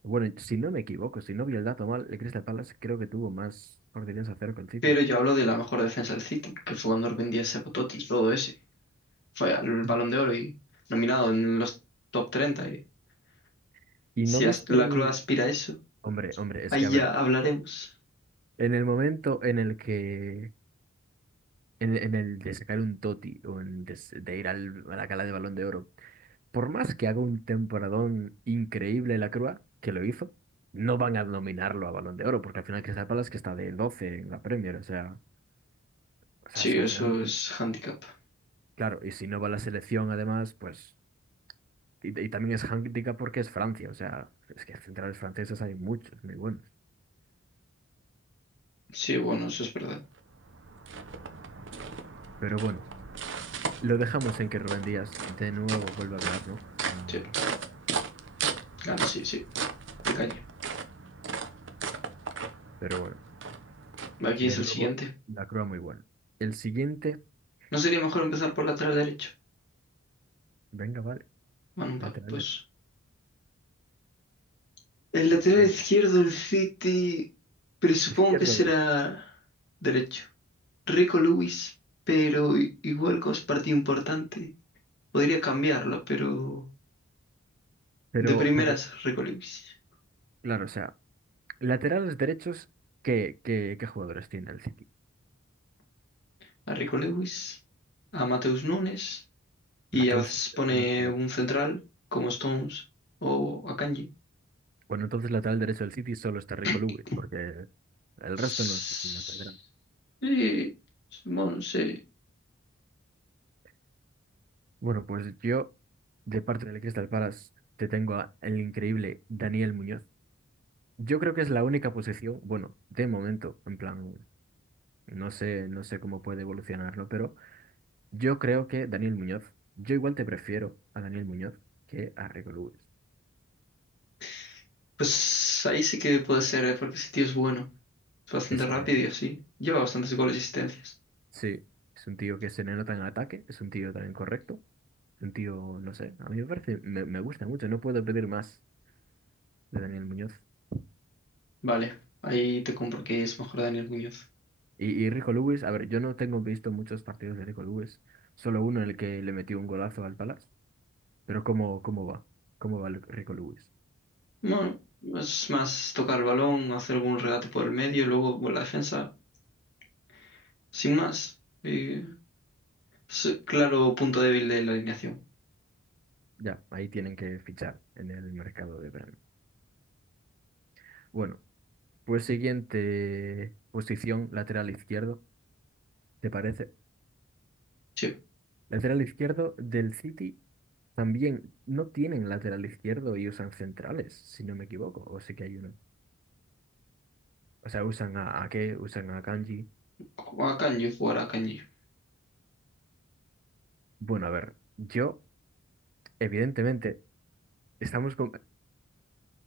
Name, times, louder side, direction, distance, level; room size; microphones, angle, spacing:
voice 1, 0.0-3.7 3.9-4.8 9.8-9.9 14.2-15.1 16.0-17.0 18.6-20.5 21.8-26.1 26.5-30.3 30.7-35.2 36.5-37.3 38.8-40.9 42.0-44.3 44.6-46.6 52.4-52.8 53.8-56.6 56.9-57.3 62.8-63.2 64.4-64.9 65.3-66.0 66.4-67.2 70.7-71.2 72.0-72.4 75.6-75.7 78.3-78.7 88.1-88.8 90.4-90.9 91.6-92.6 93.0-94.7 99.9-100.3 100.7-101.1 104.9-107.7 108.2-109.6 114.8-115.6 116.3-117.4 117.8-120.0 121.0-124.2 125.1-127.6 128.1-129.4 129.8-131.5 131.9-132.7 138.5-138.9 141.3-141.6 142.0-144.6 145.2-148.5 149.7-150.4 150.7-150.8 154.8-157.9 158.4-160.4 161.3-162.2 162.6-163.6 176.4-179.1 180.8-181.4 182.1-185.2 186.2-186.7 188.7-190.3 191.0-191.4 191.7-195.7 197.6-199.6 204.0-204.5 204.8-205.1 206.2-206.9 207.8-208.4, right 4 dB, 40° right, 0.4 m, -32 dB
voice 2, 4.8-8.5 9.4-10.5 10.9-11.7 12.1-12.8 14.3-15.8 16.7-17.9 36.5-38.1 48.9-50.0 57.1-57.2 58.8-59.4 60.1-60.4 64.2-65.1 67.7-69.3 71.8-72.6 75.1-77.2 77.8-79.3 79.8-80.3 80.9-81.7 82.1-84.5 85.1-86.6 88.2-89.7 96.7-97.6 98.1-99.2 99.9-101.8 102.1-102.8 103.2-104.1 106.6-106.8 108.4-109.6 110.2-110.7 111.1-112.0 134.2-134.6 135.0-137.6 138.3-140.9 151.6-151.9 152.2-154.2 164.4-164.7 165.0-169.1 170.1-170.3 170.7-171.3 171.6-172.1 173.1-175.2 188.0-188.1 200.4-201.6, left 1 dB, 55° left, 1.9 m, -27 dB
sound 1, 50.2-64.6, right 5 dB, 60° right, 0.8 m, -36 dB
9.6 x 4.7 x 3.1 m
head